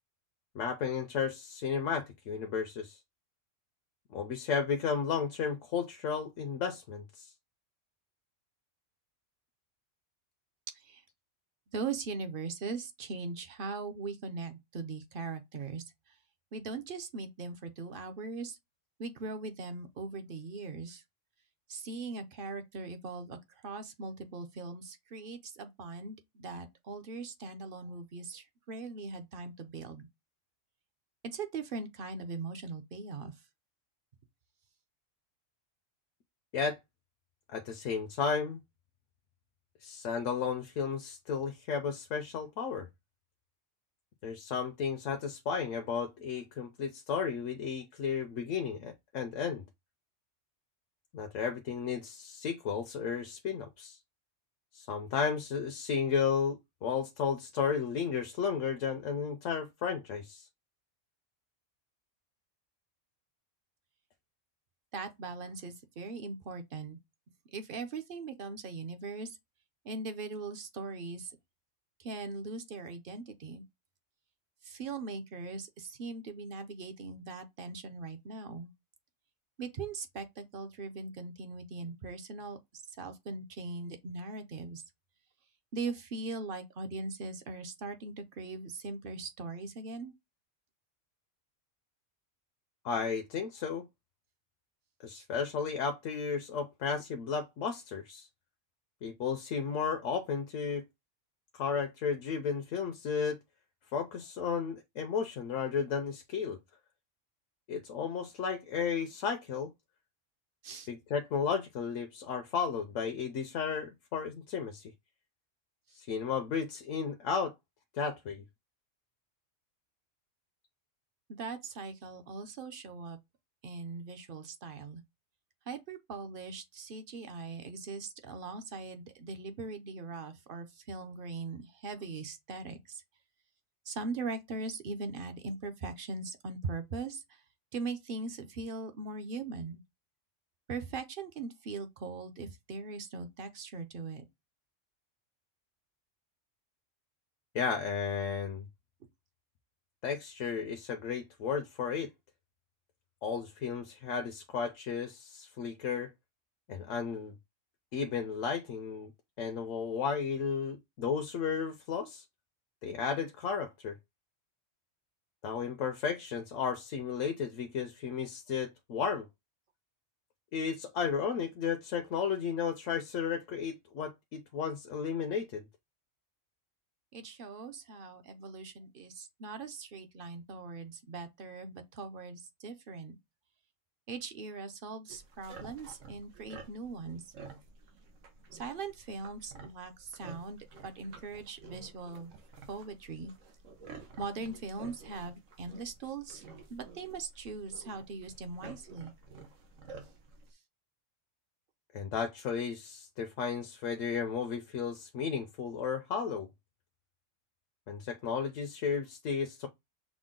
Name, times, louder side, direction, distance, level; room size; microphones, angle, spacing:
voice 1, 0.5-3.0 4.1-7.3 36.5-36.8 37.5-38.6 39.8-42.9 44.2-49.6 51.1-54.0 54.7-60.5 92.8-93.9 95.0-98.3 99.0-100.8 101.5-103.4 103.9-106.6 107.7-109.7 110.9-114.9 116.0-117.5 117.9-118.4 147.5-148.7 150.0-152.1 153.2-156.1 156.7-157.3 157.9-159.1 159.4-162.2 162.8-164.0 165.4-169.3 170.5-175.6 201.9-206.5 207.9-209.7, left 6 dB, 80° left, 1.0 m, -33 dB
voice 2, 11.7-16.2 16.5-18.6 19.0-21.0 21.7-23.4 23.6-30.1 31.2-33.3 64.9-67.0 67.5-69.4 69.8-71.4 72.0-73.6 74.6-78.7 79.6-84.8 85.7-90.1 95.1-95.3 110.6-110.9 121.3-123.2 123.6-125.0 125.7-133.0 133.9-137.4 137.7-139.8 140.7-144.2 177.1-183.2 184.1-187.3 188.5-192.3 192.7-193.3 194.2-199.1, right 4 dB, 55° right, 0.7 m, -40 dB
sound 1, 185.1-200.5, right 4 dB, 90° right, 1.2 m, -51 dB
6.1 x 2.1 x 3.7 m
omnidirectional pair, 1.3 m